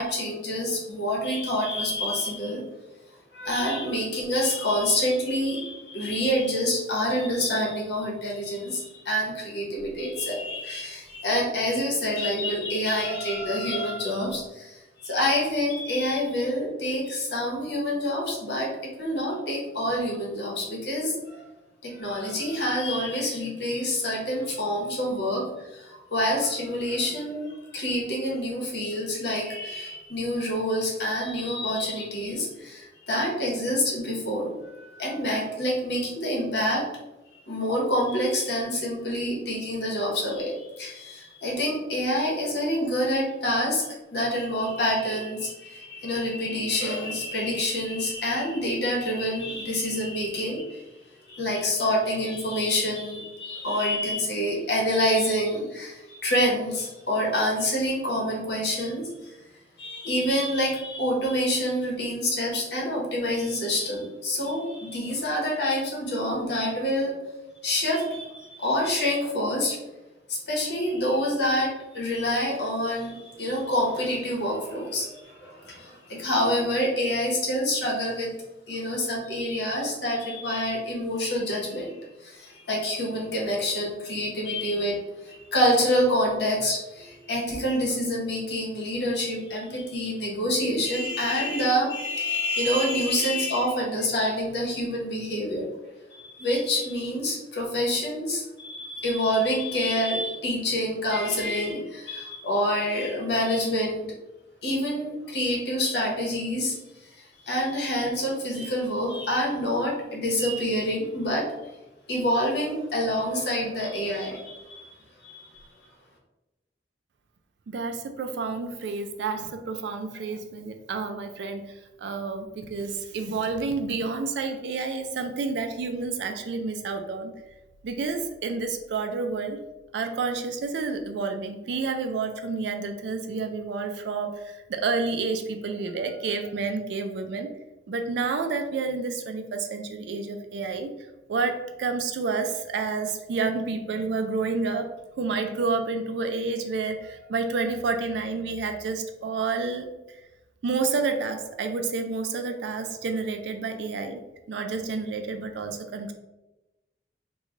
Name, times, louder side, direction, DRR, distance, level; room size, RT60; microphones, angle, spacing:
voice 1, 0.0-2.6 3.3-18.7 19.0-21.4 21.8-36.9 37.5-43.8 44.1-50.8 51.3-59.3 59.8-67.1 67.6-69.8 70.3-78.3 78.7-82.0 82.2-85.0 85.2-95.7 96.2-104.1 104.6-106.8 107.4-111.5 112.1-114.9 115.2-115.6, equal, 75° left, -2 dB, 1.0 m, -27 dB
voice 2, 117.7-127.3 127.8-129.6 129.9-137.5 137.9-140.9 141.3-150.2 150.6-154.2 154.5-156.1, right 4 dB, 85° right, 6 dB, 0.3 m, -29 dB
3.1 x 2.2 x 3.6 m, 1.0 s
head